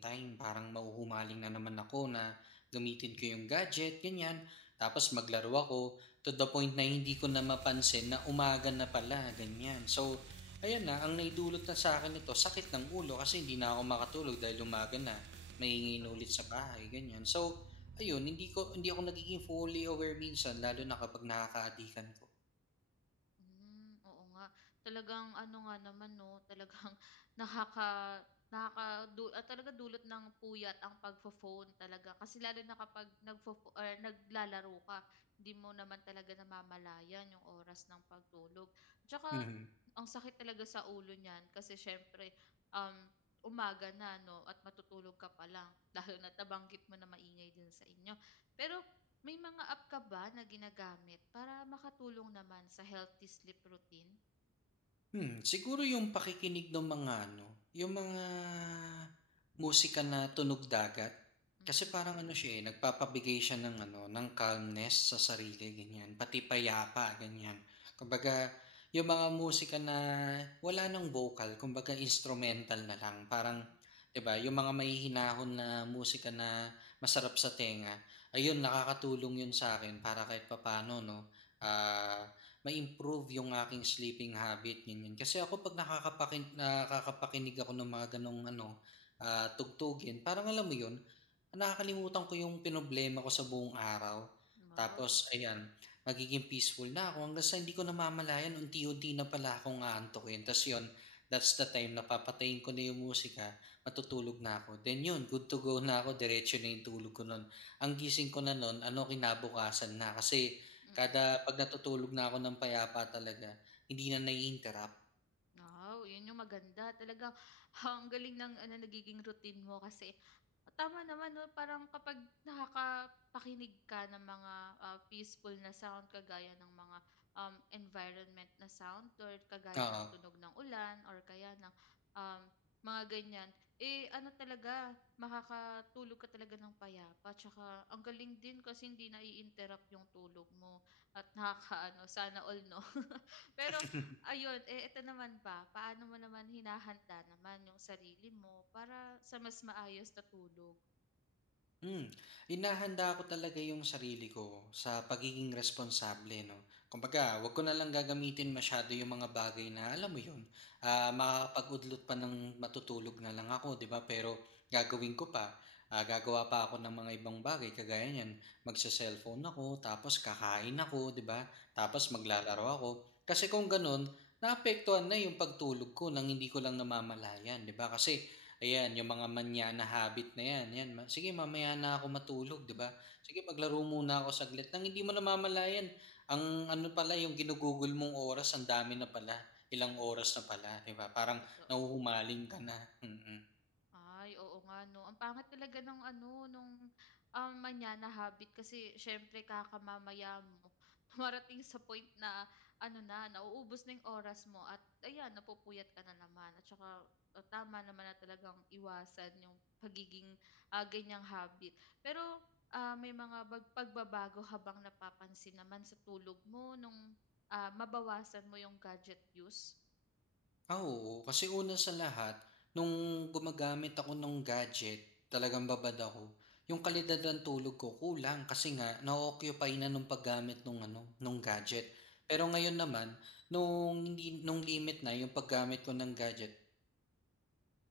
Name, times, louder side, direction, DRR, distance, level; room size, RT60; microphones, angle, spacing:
voice 1, 0.0-17.5 18.0-22.1 39.3-39.6 55.1-59.1 59.6-61.1 61.7-91.0 91.5-94.3 94.8-114.9 129.7-130.1 143.9-144.0 151.8-173.0 173.3-189.4 189.7-193.4 220.7-222.3 222.7-225.0 225.3-236.5, left 4 dB, 25° left, 10 dB, 0.6 m, -39 dB
sound 1, 7.0-21.1, right 6 dB, 50° right, 0.4 m, -53 dB
voice 2, 23.4-28.2 28.5-39.5 40.0-43.1 43.4-44.5 44.9-48.8 49.2-54.2 61.6-61.7 73.5-73.6 94.6-95.1 110.9-111.2 115.5-120.4 120.8-123.1 123.3-127.0 127.3-132.5 132.8-133.5 133.8-150.8 171.8-172.1 182.7-182.8 191.6-191.8 193.9-207.1 207.3-212.4 212.7-217.2 217.5-219.7, left 9 dB, 70° left, 13 dB, 0.3 m, -49 dB
11.5 x 5.9 x 6.6 m, 0.62 s
head